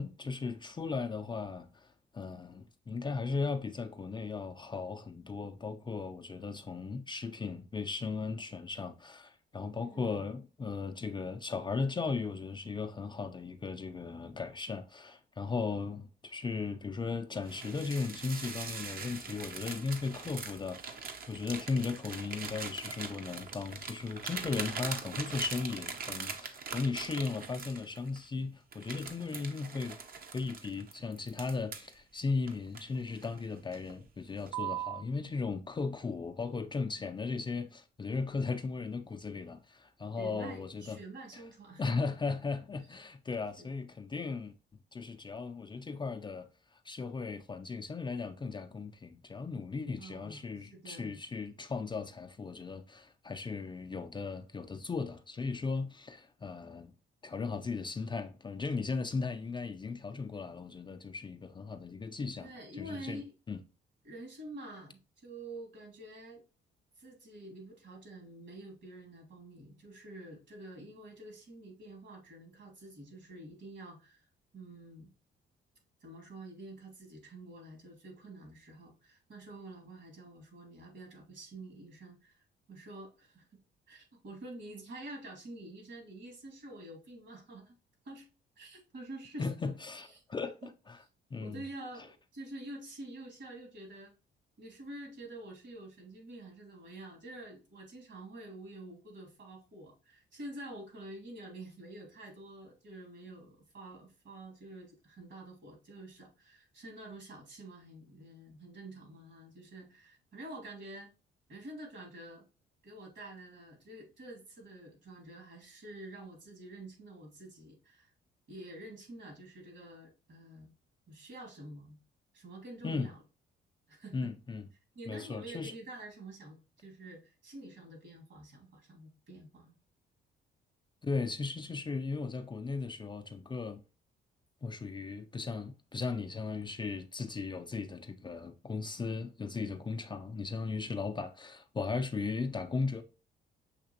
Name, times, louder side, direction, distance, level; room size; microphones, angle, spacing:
voice 1, 0.0-30.0 30.3-41.0 41.3-41.4 41.8-44.5 44.9-56.9 57.2-63.2 63.5-63.6 89.4-90.6 90.9-91.0 91.3-91.6 122.8-123.1 124.1-124.7 125.1-125.7 131.0-133.8 134.6-143.0, left 4 dB, 25° left, 0.4 m, -37 dB
voice 2, 9.8-10.3 40.2-42.0 43.6-43.7 50.0-51.2 62.4-63.3 64.0-66.4 67.0-74.2 74.5-75.1 76.0-83.6 83.9-87.7 88.0-88.3 88.6-89.7 90.0-90.2 90.6-90.7 91.0-91.1 91.4-94.1 94.6-111.1 111.5-112.4 112.8-118.1 118.5-120.7 121.1-122.0 122.3-123.2 123.9-124.3 124.9-129.8, right 1 dB, 65° right, 2.3 m, -48 dB
sound 1, 17.4-28.2 28.7-31.9 32.5-33.4 33.7-34.0 34.5-35.0, right 6 dB, 50° right, 0.7 m, -42 dB
6.5 x 2.9 x 2.8 m
cardioid pair, 90°, 20 cm